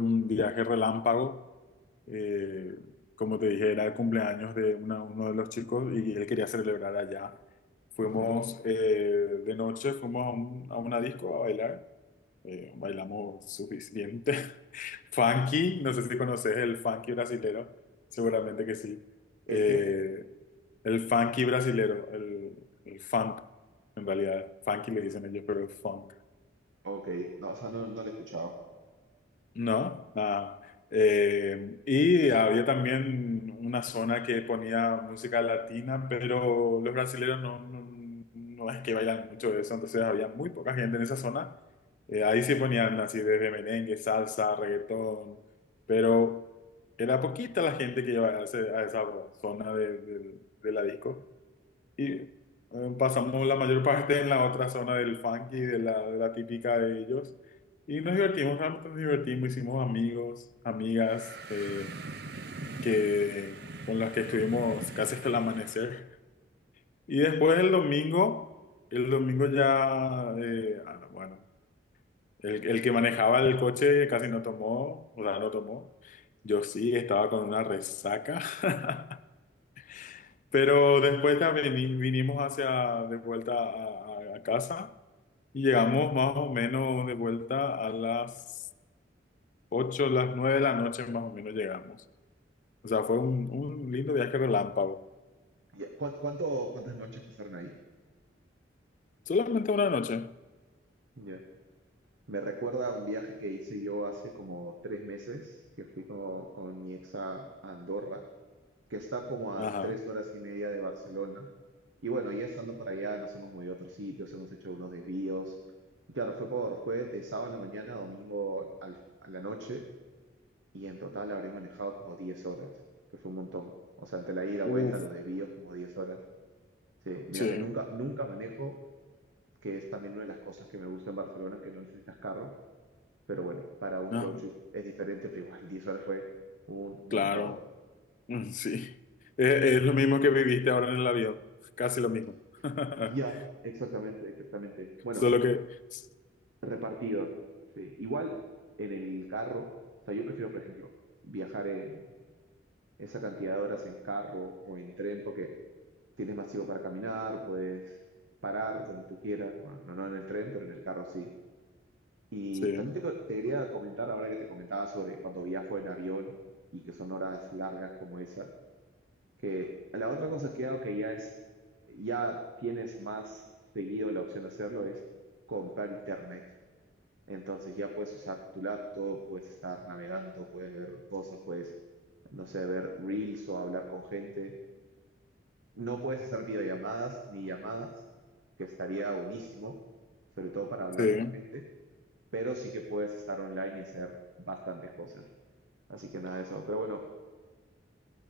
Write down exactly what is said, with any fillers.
un viaje relámpago. Eh, como te dije, era el cumpleaños de una- uno de los chicos y él quería celebrar allá. Fuimos eh, de noche, fuimos a, un- a una disco a bailar. Eh, bailamos suficiente. Funky, no sé si conoces el funky brasilero, seguramente que sí. ¿El qué? Eh, el funky brasilero, el, el funk, en realidad, funky le dicen ellos, pero es funk. Ok, no, o sea, no, no lo he escuchado. No, nada. Eh, y había también una zona que ponía música latina, pero los brasileños no, no, no es que bailan mucho de eso, entonces había muy poca gente en esa zona. Eh, ahí sí ponían así desde merengue, salsa, reggaetón, pero era poquita la gente que iba a, ese- a esa zona de, de- de la disco. Y eh, pasamos la mayor parte en la otra zona del funky, de la, de la típica de ellos. Y nos divertimos, realmente nos divertimos, hicimos amigos, amigas, eh, que, con las que estuvimos casi hasta el amanecer. Y después el domingo, el domingo ya, eh, ah, bueno, el, el que manejaba el coche casi no tomó, o sea, no tomó. Yo sí, estaba con una resaca. Pero después ya vini- vinimos hacia de vuelta a, a- a casa y llegamos más o menos de vuelta a las ocho las nueve de la noche más o menos llegamos. O sea, fue un, un lindo viaje relámpago. ¿Y cuán- cuánto, cuántas noches pasaron ahí? Solamente una noche. Ya. Me recuerda a un viaje que hice yo hace como tres meses, que fui con, con mi ex a a Andorra, que está como a tres Ajá. horas y media de Barcelona. Y bueno, ya estando por allá nos hemos movido a otros sitios, hemos hecho unos desvíos. Y claro, fue por, fue de sábado en la mañana a domingo al- a la noche, y en total habré manejado como diez horas, que fue un montón. O sea, entre la ida, vuelta, Uf, los desvíos, como diez horas. Sí, mira que nunca, sí. nunca manejo, que es también una de las cosas que me gusta en Barcelona, que no necesitas carro. Pero bueno, para un road trip No, es diferente, pero igual diez horas fue un montón. claro. Mm, sí. Es, es lo mismo que viviste ahora en el avión. Casi lo mismo. Ya, exactamente, exactamente. Bueno, Solo que... repartido, sí. Igual en el carro, o sea, yo prefiero, por ejemplo, viajar en esa cantidad de horas en carro o en tren porque tienes más tiempo para caminar, puedes parar cuando tú quieras. Bueno, no, no en el tren, pero en el carro sí. Y también te, Sí. co- te quería comentar, ahora que te comentaba sobre cuando viajo en avión y que son horas largas como esa, que la otra cosa que hago que ya es, ya tienes más seguido la opción de hacerlo es comprar internet. Entonces ya puedes usar tu laptop, puedes estar navegando, puedes ver cosas, puedes, no sé, ver reels o hablar con gente. No puedes hacer videollamadas ni llamadas, que estaría buenísimo, sobre todo para hablar con Sí. gente, pero sí que puedes estar online y hacer bastantes cosas. Así que nada de eso. Pero bueno,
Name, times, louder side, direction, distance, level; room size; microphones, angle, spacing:
voice 1, 0.0-1.4 2.1-2.9 3.2-7.4 8.0-11.8 12.4-17.7 18.1-19.0 19.5-20.2 20.8-22.6 22.9-23.4 24.0-26.1 29.6-41.6 42.1-45.4 45.9-46.4 47.0-51.2 52.0-52.3 52.7-57.3 57.9-62.0 62.8-66.1 67.1-68.5 68.9-71.4 72.4-76.2 76.4-79.2 79.9-84.9 85.5-88.4 89.7-92.0 92.8-95.0 99.3-100.3 109.6-109.9 124.6-125.0 127.3-127.7 134.1-134.4 137.1-137.6 138.3-139.0 139.4-141.4 141.8-143.2 145.2-146.0 162.6-162.9 191.0-191.4, left 4 dB, 40° left, 0.3 m, -29 dB
voice 2, 8.0-8.3 19.5-19.8 26.8-28.5 95.7-97.7 101.2-101.4 102.3-108.2 108.9-111.5 112.0-115.5 116.1-119.8 120.7-122.7 123.1-123.7 124.0-126.2 127.0-128.7 129.6-132.5 133.3-136.2 136.7-137.5 143.1-145.2 146.6-147.3 147.7-148.3 148.8-149.7 150.1-150.9 151.2-152.0 153.0-155.5 156.2-158.0 158.4-161.3 162.3-166.3 166.7-168.5 169.4-171.3 171.9-173.4 173.7-175.0 175.5-176.4 177.3-181.7 182.3-184.5 185.8-187.9 188.6-189.7 190.4-191.1 191.3-191.6 192.3-194.1 194.4-195.3 195.9-197.0, right 2 dB, 85° right, 1.0 m, -36 dB
sound 1, 61.0-66.0, right 3 dB, 60° right, 0.6 m, -42 dB
17.0 x 12.0 x 3.8 m
head